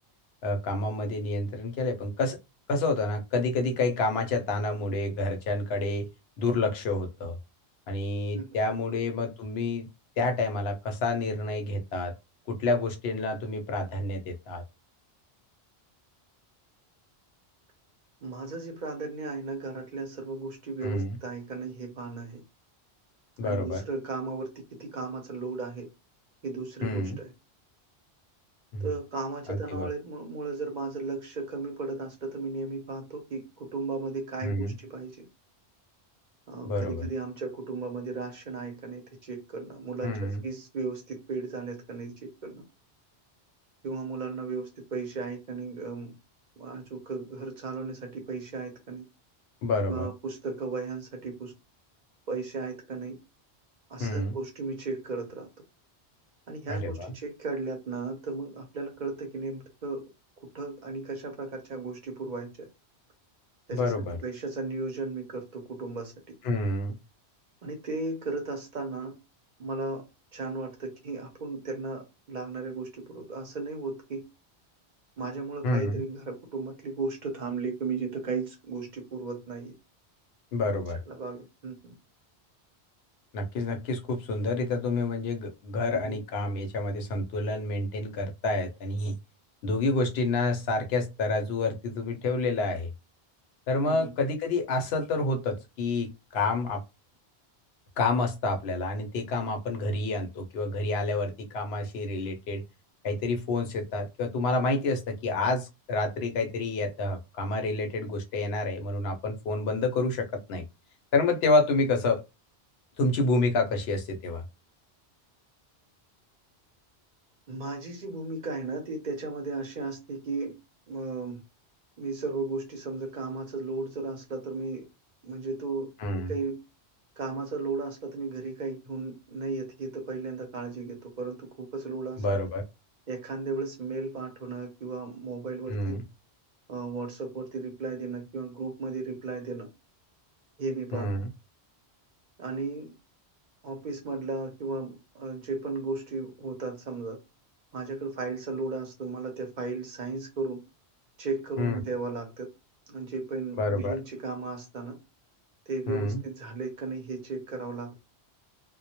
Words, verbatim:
अ, कामामध्ये नियंत्रण केलंय. पण कसं कसं होतं ना, कधी-कधी काही कामाच्या ताणामुळे घरच्यांकडे दुर्लक्ष होतं आणि हं. त्यामुळे मग तुम्ही त्या टायमाला कसा निर्णय घेतात? कुठल्या गोष्टींना तुम्ही प्राधान्य देतात? माझं जे प्राधान्य आहे ना, घरातल्या सर्व गोष्टी हं, व्यवस्थित आहे का नाही हे पाहणं आहे. आणि बरोबर. दुसरं कामावरती किती कामाचा लोड आहे, ही दुसरी गोष्ट हं, आहे. हं. तर कामाच्या अगदी तणावाळे बरोबर. मु मुळे जर माझं लक्ष कमी पडत असलं, तर मी नेहमी पाहतो, की कुटुंबामध्ये काय हं, गोष्टी पाहिजे. अ, बरोबर. कधी-कधी आमच्या कुटुंबामध्ये राशन आहे का नाही ते चेक करणं. मुलांच्या हं, फीस व्यवस्थित पेड झाल्यात का नाही चेक करणं. किंवा मुलांना व्यवस्थित पैसे आहेत का नाही, अं, अचूक घर चालवण्यासाठी पैसे आहेत का नाही. अ, बरोबर. पुस्तकं, वह्यांसाठी पुस पैसे आहेत का नाही, अशा हं. गोष्टी मी चेक करत राहतो. आणि ह्या अरे गोष्टी वाह! चेक काढल्यात ना, तर मग आपल्याला कळतं की नेमकं कुठं आणि कशा प्रकारच्या गोष्टी पुरवायच्या आहेत. त्याच्यासाठी बरोबर. पैशाचं नियोजन मी करतो कुटुंबासाठी. हं, आणि ते करत असताना मला छान वाटतं की आपण त्यांना लागणाऱ्या गोष्टी पुरवतो. असं नाही होत की माझ्यामुळं हं. काहीतरी घरा कुटुंबातली गोष्ट थांबली, की मी जिथं काहीच गोष्टी पुरवत नाहीये. बरोबर. अशातला भाग आहे. हं, हं. नक्कीच, नक्कीच. खूप सुंदररीत्या तुम्ही म्हणजे घ घर आणि काम याच्यामध्ये संतुलन मेंटेन करतायत आणि दोघी गोष्टींना सारख्याच तराजूवरती तुम्ही ठेवलेलं आहे. तर हं, मग हं. कधी-कधी असं तर होतंच, की काम आप काम असतं आपल्याला आणि ते काम आपण घरीही आणतो किंवा घरी आल्यावरती कामाशी रिलेटेड काहीतरी फोन्स येतात किंवा तुम्हाला माहिती असतं, की आज रात्री काहीतरी येतं कामा रिलेटेड गोष्ट येणार आहे म्हणून आपण फोन बंद करू शकत नाही. तर मग तेव्हा तुम्ही कसं तुमची भूमिका कशी असते तेव्हा? माझी जी भूमिका आहे ना, ती त्याच्यामध्ये अशी असते, की अ, मी सर्व गोष्टी समजा कामाचा लोड जर असला, तर मी म्हणजे तो मी हं. काही कामाचा लोड असला, तर मी घरी काही घेऊन नाही येत, ही तर पहिल्यांदा काळजी घेतो. परंतु खूपच लोड असला, बरोबर. एखाद्या वेळेस मेल पाठवणं किंवा मोबाईलवरती हं, अ, WhatsAppवरती रिप्लाय देणं किंवा ग्रुपमध्ये रिप्लाय देणं, हे मी पाहतो. हं. आणि ऑफिसमधल्या किंवा अ, जे पण गोष्टी होतात समजा, माझ्याकडे फाईलचा लोड असतो. मला त्या फाईल सायन्स करून, चेक करून हं. द्याव्या लागतात आणि जे पण बरोबर. बिलिंगची कामं असतात ना, ते हं. व्यवस्थित झाले का नाही हे चेक करावं लागतं.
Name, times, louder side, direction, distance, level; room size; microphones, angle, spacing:
voice 1, 0.4-2.4 2.7-6.1 6.4-7.4 7.9-9.9 10.2-12.1 12.5-14.6 20.8-21.1 23.4-23.8 26.8-27.2 28.7-28.9 29.5-29.9 34.4-34.7 36.7-37.0 40.0-40.4 49.6-50.1 54.0-54.4 56.7-57.1 63.7-64.2 66.4-67.0 75.6-76.0 80.5-81.0 83.3-89.1 89.6-92.9 93.7-96.8 98.0-102.6 103.0-110.6 111.1-112.2 113.0-114.4 126.0-126.3 132.2-132.6 135.7-136.0 140.9-141.3 151.6-151.8 153.6-153.9 155.9-156.2, left 2 dB, 75° left, 0.8 m, -28 dB
voice 2, 18.2-22.4 23.4-25.9 26.4-27.3 28.8-35.2 36.5-42.6 43.8-46.1 46.6-49.0 49.9-51.5 52.3-53.2 53.9-55.5 56.5-60.0 60.5-62.7 63.7-66.1 67.6-69.1 69.6-70.0 70.3-74.2 75.2-79.7 81.1-81.8 85.9-86.2 93.8-94.1 117.5-120.5 120.9-121.4 122.0-124.8 125.2-126.6 127.2-132.2 133.1-136.0 136.7-139.7 140.6-141.1 142.4-142.9 143.6-147.2 147.7-150.6 151.2-152.5 152.9-155.0 155.7-158.0, right 3 dB, 50° right, 0.7 m, -35 dB
2.1 x 2.0 x 2.8 m
omnidirectional pair, 1.1 m